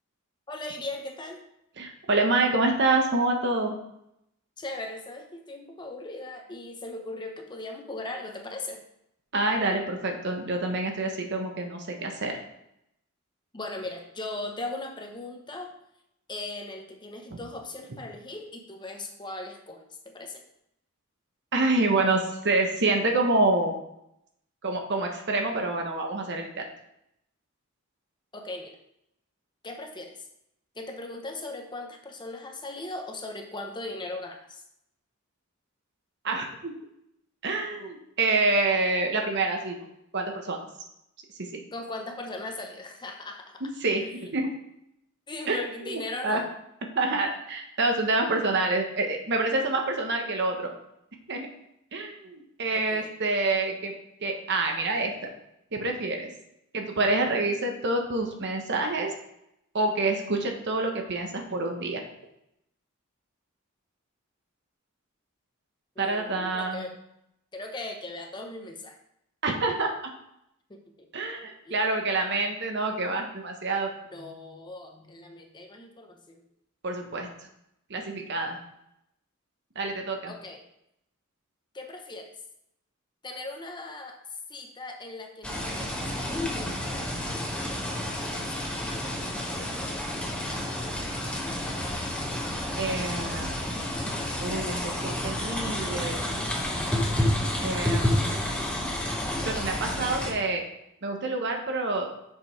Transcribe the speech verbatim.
Hola Irian, ¿qué tal? Hola Mae, ¿cómo estás? ¿Cómo va todo? Chévere, sabes que estoy un poco aburrida y se me ocurrió que podíamos jugar algo, ¿te parece? Ay, dale, perfecto. Yo también estoy así como que no sé qué hacer. Bueno, mira, yo te hago una pregunta en el que tienes dos opciones para elegir y tú ves cuál escoges, ¿te parece? Ay, bueno, se siente como, como, como extremo, pero bueno, vamos a hacer el intento. Ok, mira, ¿qué prefieres? ¿Que te pregunten sobre cuántas personas has salido o sobre cuánto dinero ganas? Ah, eh, la primera, sí. ¿Cuántas personas? Sí, sí, sí. ¿Con cuántas personas has salido? Sí. Sí, porque dinero Ah, no. No, son temas personales. Eh, eh, me parece eso más personal que el otro. Ok. Este, que, que, ay, mira esta. ¿Qué prefieres? ¿Que tu pareja revise todos tus mensajes o que escuche todo lo que piensas por un día? Mm, no, Tararatán. que creo que, que vea todos mis mensajes. Claro, porque la mente, no, que va demasiado, No, en la mente hay más información. por supuesto, clasificada. Dale, te toca. Ok, ¿qué prefieres? ¿Tener una cita en la que no te pasa nunca o una cita en la que todo te pasa? Eh, eh, qué terrible. Eh, Creo que me ha pasado que me gusta el lugar, pero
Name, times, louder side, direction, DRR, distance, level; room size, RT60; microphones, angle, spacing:
voice 1, 0.5-1.4 4.6-8.8 13.5-15.7 16.3-20.4 28.3-28.7 29.6-30.2 30.7-34.6 41.7-43.6 45.3-46.4 52.7-53.1 56.0-56.1 66.0-66.9 67.5-69.0 70.7-71.1 71.7-71.8 74.1-76.4 80.3-80.6 81.7-82.3 83.2-84.2 84.5-90.4, left 2 dB, 20° left, 3 dB, 0.9 m, -39 dB
voice 2, 1.8-3.8 9.3-12.4 17.3-17.4 21.5-23.7 24.6-26.7 36.2-36.7 37.4-39.8 40.1-40.6 41.4-41.6 43.8-44.5 45.5-46.4 46.9-50.7 51.3-51.5 51.9-53.9 54.2-55.3 55.7-56.3 56.7-59.1 59.7-62.0 66.0-66.9 69.4-69.9 71.1-73.9 76.8-77.3 77.9-78.6 79.7-80.3 92.8-93.6 94.4-96.2 97.6-98.6 99.4-100.6 101.0-102.1, right 2 dB, 55° right, 3 dB, 1.1 m, -27 dB
sound 1, 85.4-100.3, left 1 dB, 5° left, 1.2 m, -30 dB
6.8 x 5.2 x 4.5 m, 0.79 s
head